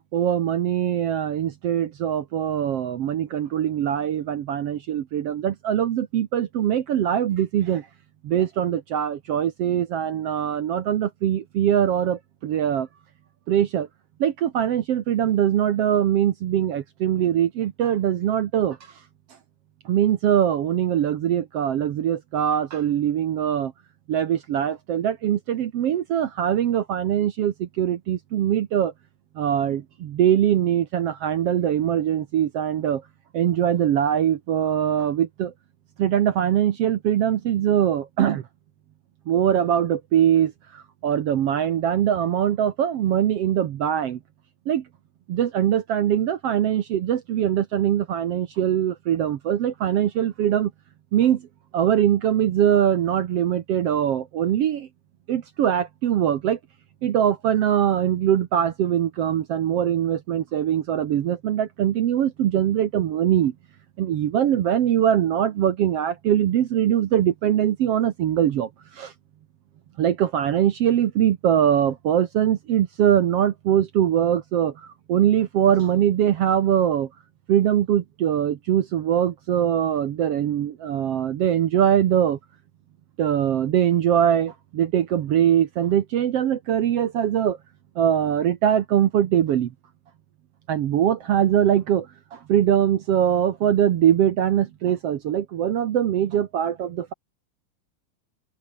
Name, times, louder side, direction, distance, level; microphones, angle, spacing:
voice 1, 0.1-7.9 8.2-12.9 13.5-13.9 14.2-18.8 19.8-23.7 24.1-28.9 29.4-33.0 33.3-35.5 36.0-38.4 39.3-44.2 44.7-44.8 45.3-50.7 51.1-51.4 51.7-54.9 55.3-56.6 57.0-63.5 64.0-69.1 70.0-77.1 77.5-82.4 83.2-87.6 88.0-89.7 90.7-97.1, right 10 dB, 65° right, 1.6 m, -22 dB
omnidirectional pair, 4.0 m